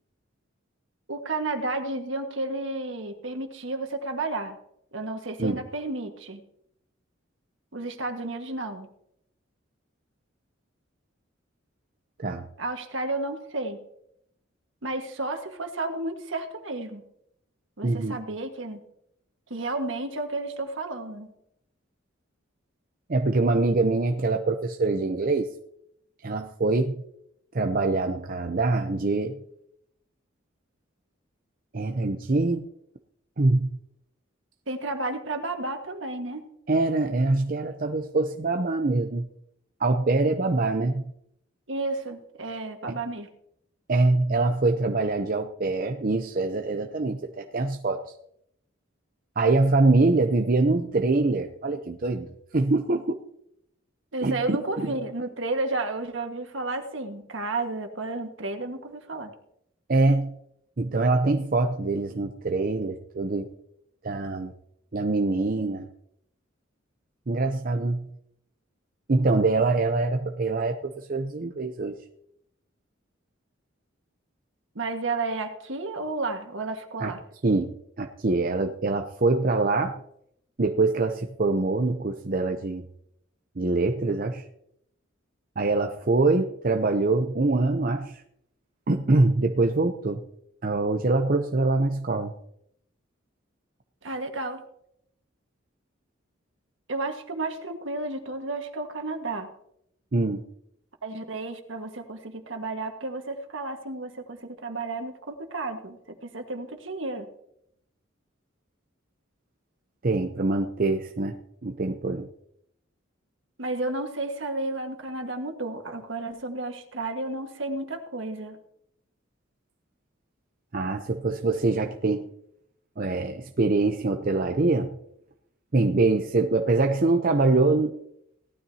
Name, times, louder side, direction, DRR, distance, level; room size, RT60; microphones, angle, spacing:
voice 1, 1.1-4.6 4.9-6.4 7.7-8.9 12.6-13.8 14.8-17.0 17.8-18.8 19.5-21.3 34.7-36.5 41.7-43.3 54.1-59.3 74.7-77.2 94.0-94.6 96.9-99.5 101.0-107.3 113.6-118.6, right 2 dB, 75° right, 5 dB, 1.6 m, -32 dB
voice 2, 17.8-18.2 23.1-25.5 26.2-27.0 27.5-29.4 31.7-32.7 33.4-33.7 36.7-39.3 39.8-41.0 42.9-43.0 43.9-48.1 49.4-52.3 52.5-53.2 54.2-54.9 59.9-60.4 60.8-63.5 64.0-64.5 64.9-65.9 67.3-68.1 69.1-72.0 77.0-77.1 77.4-80.0 80.6-82.8 83.6-84.4 85.6-88.2 88.9-90.3 90.6-92.3 100.1-100.4 110.0-112.3 120.7-122.3 123.0-124.9 125.7-128.0, right 3 dB, 45° right, 5 dB, 0.7 m, -24 dB
17.5 x 12.5 x 2.8 m, 0.74 s
head